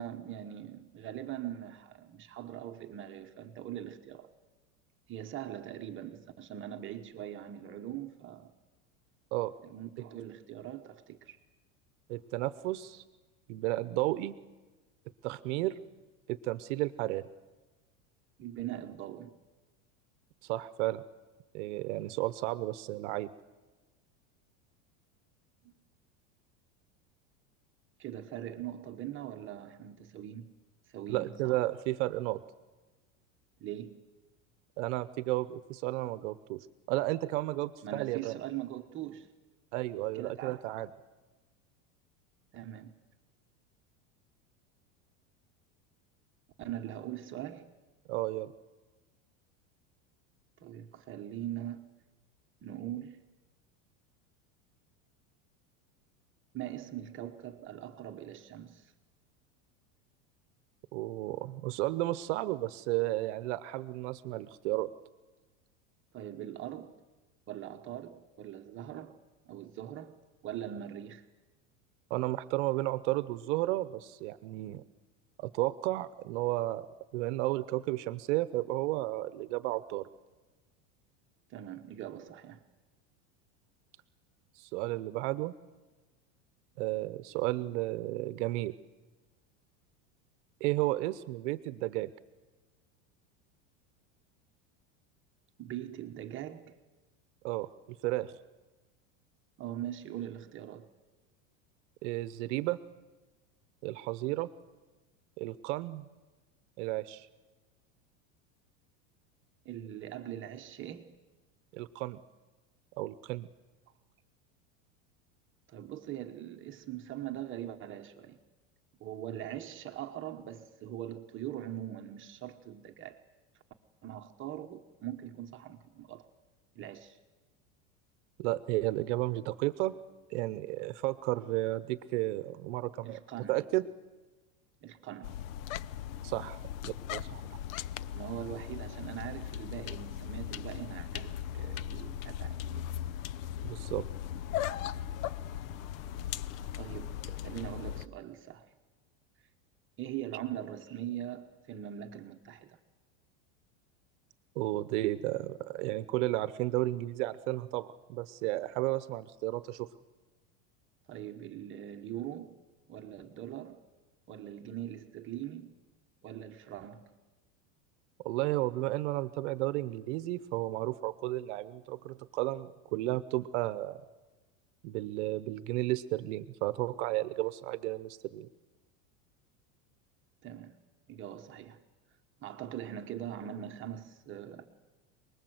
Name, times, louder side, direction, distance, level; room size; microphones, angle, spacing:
voice 1, 0.0-4.3 5.1-8.5 9.6-11.4 18.4-19.4 25.6-25.7 28.0-30.5 30.9-31.6 33.6-34.0 37.8-39.3 40.1-40.6 42.5-43.0 46.6-47.7 50.6-51.9 52.6-53.2 56.5-58.9 66.1-67.0 67.5-69.2 69.5-71.3 81.5-82.6 95.6-96.7 99.6-100.9 109.6-111.2 115.7-118.4 119.0-123.2 124.0-126.3 126.7-127.2 133.0-133.6 134.8-135.4 138.1-142.8 146.7-148.7 150.0-152.8 161.1-162.6 162.9-163.8 164.3-165.7 166.2-167.2 180.4-180.8 181.1-181.8 182.4-184.7, right 11 dB, 30° right, 1.2 m, -42 dB
voice 2, 12.1-13.0 13.5-14.4 15.2-15.8 16.3-17.3 20.4-21.0 21.5-23.3 31.1-32.4 34.8-38.4 39.7-40.9 48.1-48.5 60.9-64.9 72.1-74.8 75.4-76.9 77.1-80.1 84.6-85.5 86.8-88.7 90.6-92.1 97.4-98.3 102.0-102.8 103.8-104.5 105.4-106.1 106.8-107.3 111.7-112.2 112.9-113.5 128.4-130.0 130.3-133.2 133.5-133.9 136.2-137.4 143.6-144.1 154.6-159.9 168.2-174.0 174.8-178.5, right 18 dB, 60° right, 0.9 m, -33 dB
Cat meowing, 135.2-148.0, left 10 dB, 80° left, 0.8 m, -38 dB
28.0 x 20.0 x 7.9 m
supercardioid pair, 150°, 39 cm